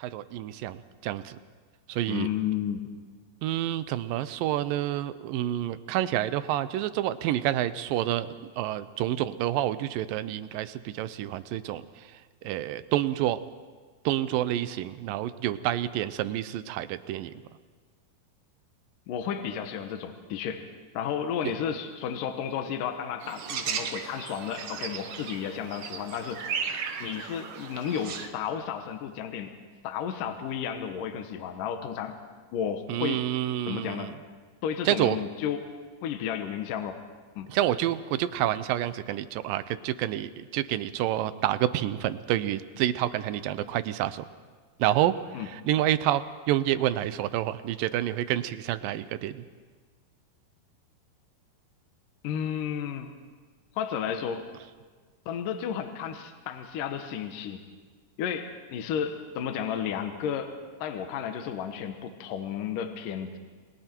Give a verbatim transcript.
太多印象这样子，所以嗯。嗯，怎么说呢？嗯，看起来的话，就是这么听你刚才说的，呃，种种的话，我就觉得你应该是比较喜欢这种，呃，动作动作类型，然后有带一点神秘色彩的电影吧。我会比较喜欢这种，的确。然后，如果你是纯说动作戏的话，当然打戏什么鬼看爽的 ，OK， 我自己也相当喜欢。但是你是能有少少深度讲点少少不一样的，我会更喜欢。然后通常。我会、嗯、怎么讲呢？对这种就会比较有影响咯。嗯，像我就我就开玩笑这样子跟你做啊，就跟你就给你做打个评分，对于这一套刚才你讲的会计杀手，然后、嗯、另外一套用叶问来说的话，你觉得你会更倾向哪一个电影？嗯，或者来说，真的就很看当下的心情，因为你是怎么讲呢？两个。在我看来就是完全不同的片子，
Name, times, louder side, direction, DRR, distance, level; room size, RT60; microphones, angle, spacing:
voice 1, 0.0-1.4 1.9-2.3 3.4-11.8 12.4-13.4 14.1-17.3 32.9-34.1 34.9-35.2 37.5-44.2 44.8-45.2 45.5-49.4, right 13 dB, 80° right, 14 dB, 2.3 m, -28 dB
voice 2, 2.1-2.9 19.1-20.7 20.9-26.4 27.0-29.5 29.8-32.2 32.5-33.3 33.7-34.1 34.6-35.7 36.0-37.0 37.4-37.5 45.3-45.5 52.2-53.1 53.8-54.5 55.3-57.6 58.2-60.5 60.8-63.3, left 8 dB, 70° left, 6 dB, 2.7 m, -32 dB
sound 1, 23.2-28.3, right 6 dB, 60° right, 1.6 m, -35 dB
29.5 x 22.0 x 4.5 m, 1.5 s
omnidirectional pair, 4.2 m